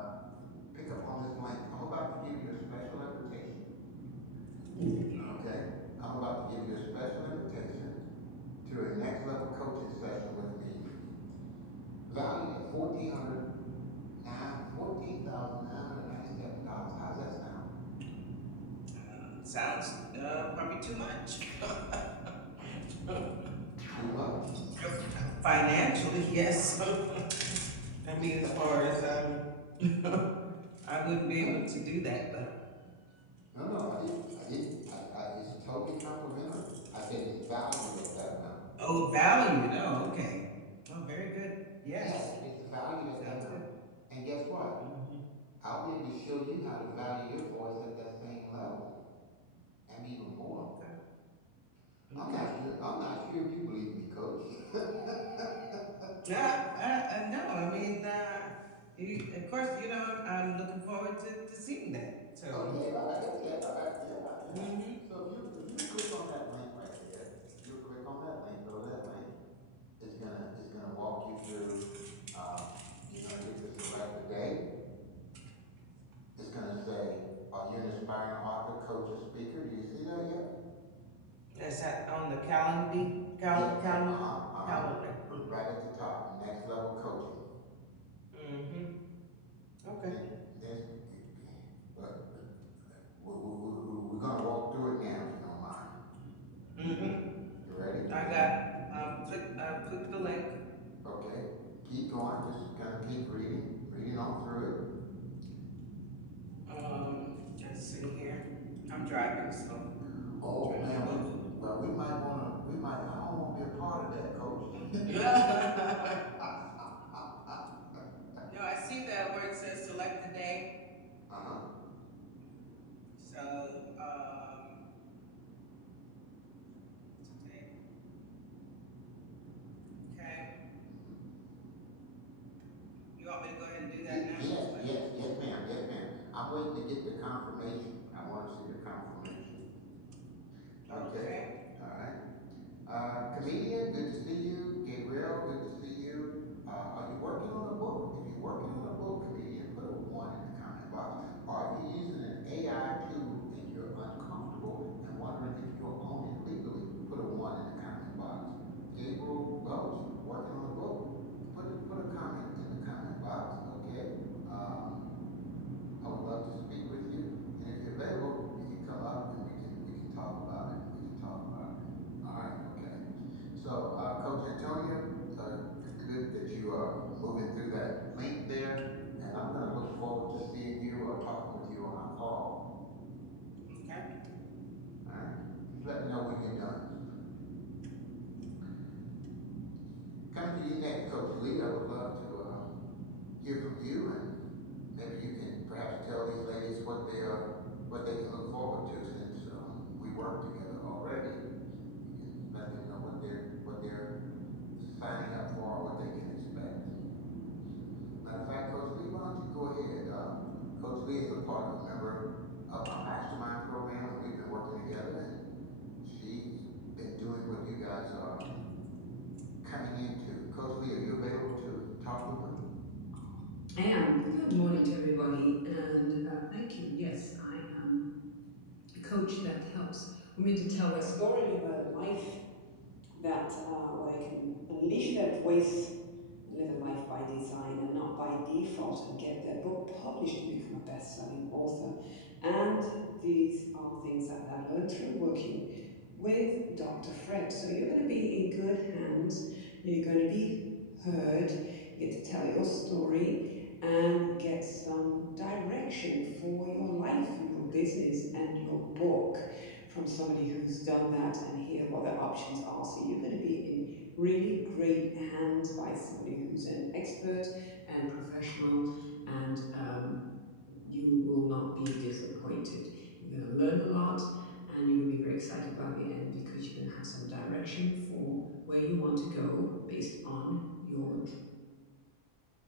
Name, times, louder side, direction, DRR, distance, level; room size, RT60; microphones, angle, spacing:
voice 1, 0.0-6.4 6.7-12.2 12.6-33.5 37.0-37.1 38.7-41.5 41.8-42.3 43.2-43.6 44.8-45.2 49.5-49.6 50.5-51.0 52.1-52.5 56.2-62.7 64.5-65.0 66.0-66.1 66.9-67.7 69.5-69.9 70.1-70.2 70.5-70.8 71.7-73.9 75.0-76.3 80.9-84.2 84.7-85.5 87.6-90.9 91.2-93.2 95.5-101.1 101.6-116.2 117.0-134.5 134.7-134.8 135.3-135.4 135.7-135.8 136.2-136.4 137.4-190.6 190.9-195.8 196.2-221.4 221.7-223.8 227.2-227.8 228.4-229.1 232.6-233.2 234.0-234.8 236.1-236.6 237.7-237.8 240.7-241.6 242.1-242.4 244.0-244.1 246.0-246.2 250.9-251.1 258.9-259.0 259.7-260.0 267.8-268.0 269.2-269.3 270.5-270.9 271.8-272.0 273.3-273.5, right 2 dB, 80° right, 0 dB, 1.0 m, -40 dB
voice 2, 0.7-3.7 5.2-5.7 6.0-8.0 8.6-10.9 12.1-13.4 14.2-17.6 23.8-24.6 28.4-28.5 31.4-31.6 33.5-38.6 42.0-43.6 44.1-44.8 45.6-48.9 49.9-50.7 52.1-56.1 62.5-64.7 65.1-67.2 67.6-69.3 70.0-71.9 72.3-72.7 73.1-74.7 76.4-77.2 77.5-80.5 83.5-84.8 85.3-87.4 90.0-90.2 90.6-91.6 92.0-92.4 92.9-95.9 97.7-98.1 101.0-101.5 101.8-104.8 110.0-115.1 116.4-117.6 121.3-121.6 130.9-131.2 134.1-139.6 140.5-141.3 141.8-142.2 142.9-146.3 146.7-154.7 155.0-158.4 158.8-161.0 161.5-164.1 164.5-165.0 166.0-167.2 167.6-171.7 172.2-173.0 173.3-175.0 175.4-175.6 176.0-178.8 179.2-182.5 185.1-185.3 185.8-186.9 188.6-188.7 190.3-192.6 193.4-194.3 194.9-197.5 197.9-199.7 200.0-201.4 202.2-204.1 204.8-206.7 208.2-210.3 210.8-212.2 212.7-215.4 216.0-216.6 217.0-218.4 219.6-222.6, equal, 20° right, -8 dB, 0.5 m, -40 dB
sound 1, 20.8-22.1 22.6-23.3 23.8-25.7 26.2-28.1 28.6-29.3, left 1 dB, 50° left, 1.1 m, -46 dB
voice 3, 223.7-228.0 228.9-232.4 233.2-235.9 236.5-245.9 246.1-250.6 250.9-270.2 270.7-278.4 278.7-281.3, left 1 dB, 80° left, -5 dB, 1.4 m, -33 dB
4.0 x 2.7 x 2.7 m, 1.5 s
omnidirectional pair, 1.5 m